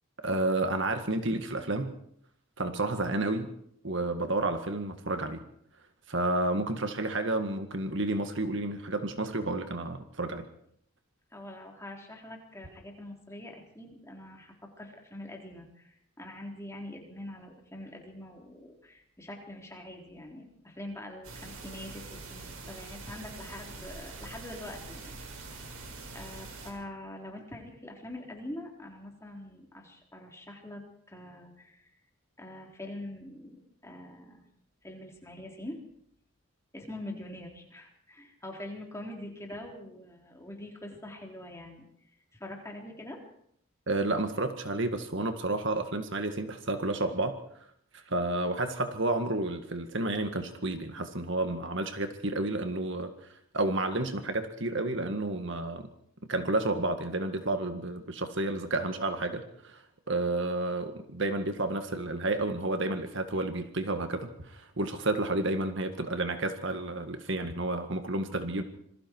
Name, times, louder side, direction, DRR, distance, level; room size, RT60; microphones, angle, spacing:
voice 1, 0.2-2.0 2.6-3.5 3.8-5.4 6.1-10.5 43.9-47.4 47.9-53.1 53.5-55.9 56.3-68.6, right 2 dB, 55° right, 7 dB, 1.9 m, -31 dB
voice 2, 11.3-25.6 26.1-31.9 32.4-34.4 34.8-35.8 36.7-41.9 42.3-43.2, left 1 dB, 15° left, 1 dB, 3.9 m, -44 dB
sound 1, 21.2-26.7, right 3 dB, 75° right, 5.7 m, -44 dB
27.0 x 22.0 x 4.7 m, 0.69 s
head